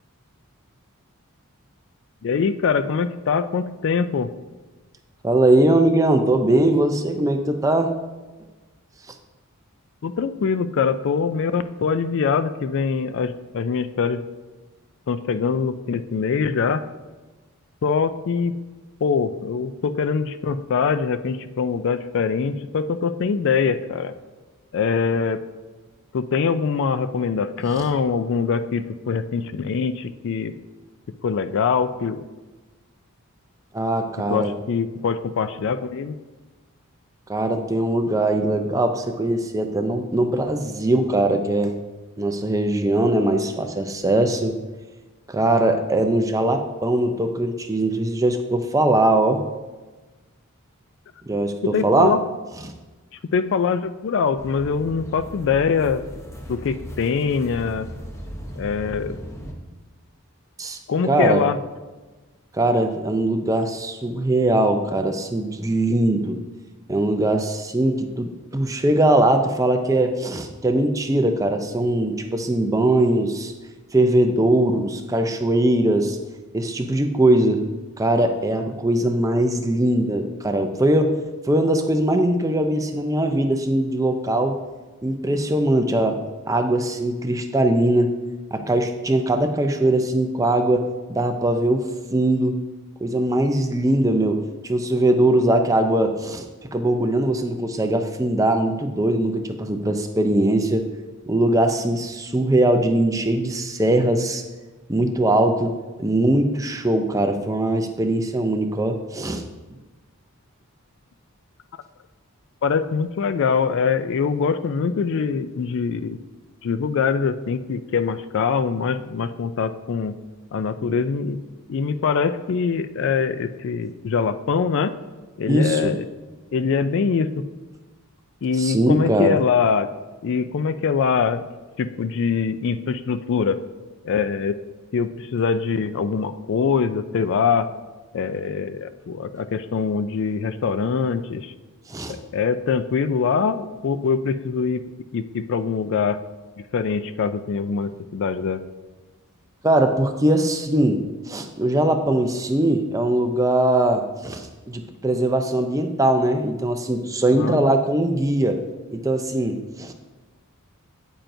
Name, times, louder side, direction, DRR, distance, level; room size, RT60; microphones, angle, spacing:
voice 1, 2.2-4.3 10.0-14.2 15.1-16.8 17.8-18.5 19.0-24.1 24.7-25.4 26.1-30.5 31.2-32.2 34.3-36.1 51.6-52.2 53.3-56.0 56.5-57.9 58.6-59.2 60.9-61.6 112.6-116.3 116.6-120.2 120.5-121.4 121.7-125.0 125.4-126.1 126.5-127.4 128.4-129.9 130.2-131.4 131.8-133.6 134.0-134.6 134.9-137.7 138.1-141.5 142.1-144.8 145.1-146.2 146.7-148.6 157.4-157.6, left 5 dB, 55° left, 12 dB, 0.3 m, -23 dB
voice 2, 5.2-7.9 27.8-27.9 33.7-34.5 37.3-41.7 42.2-44.6 45.3-49.4 51.3-52.2 60.6-60.8 61.0-61.4 62.5-66.4 66.9-73.5 73.9-76.2 76.5-77.6 78.0-81.2 81.5-84.6 85.0-86.2 86.5-88.1 88.5-92.6 93.0-96.4 96.7-100.9 101.3-104.4 104.9-105.7 106.0-109.4 125.5-125.9 128.6-129.4 141.9-142.2 149.6-158.6 158.9-159.9, right 1 dB, 15° right, 5 dB, 0.5 m, -21 dB
sound 1, 54.4-59.5, equal, 15° left, 0.8 m, -37 dB
9.0 x 8.8 x 2.6 m, 1.2 s
head